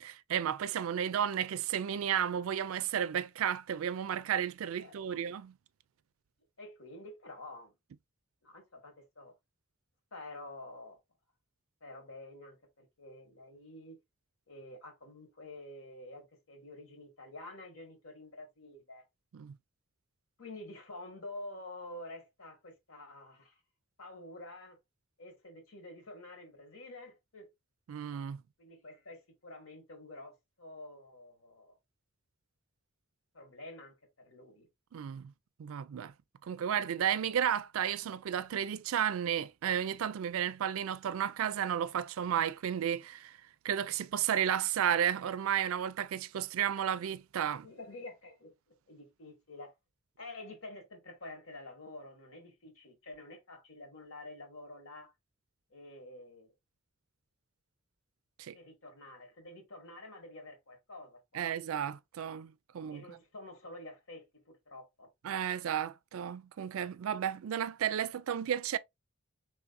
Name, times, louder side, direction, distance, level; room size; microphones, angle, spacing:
voice 1, 0.0-5.5 19.3-19.6 27.9-28.4 34.9-35.3 35.6-36.1 36.4-43.4 43.6-47.7 58.4-58.6 61.3-63.0 65.2-68.8, right 9 dB, 75° right, 0.3 m, -33 dB
voice 2, 4.8-5.2 6.6-7.7 8.4-9.3 10.1-11.0 11.8-14.0 14.5-19.0 20.4-23.6 24.0-24.8 25.2-27.5 28.6-31.8 33.3-34.7 47.5-48.5 48.9-49.7 50.2-55.1 55.7-56.5 58.5-61.4 62.9-65.1, left 2 dB, 70° left, 1.6 m, -49 dB
4.6 x 3.2 x 2.5 m
head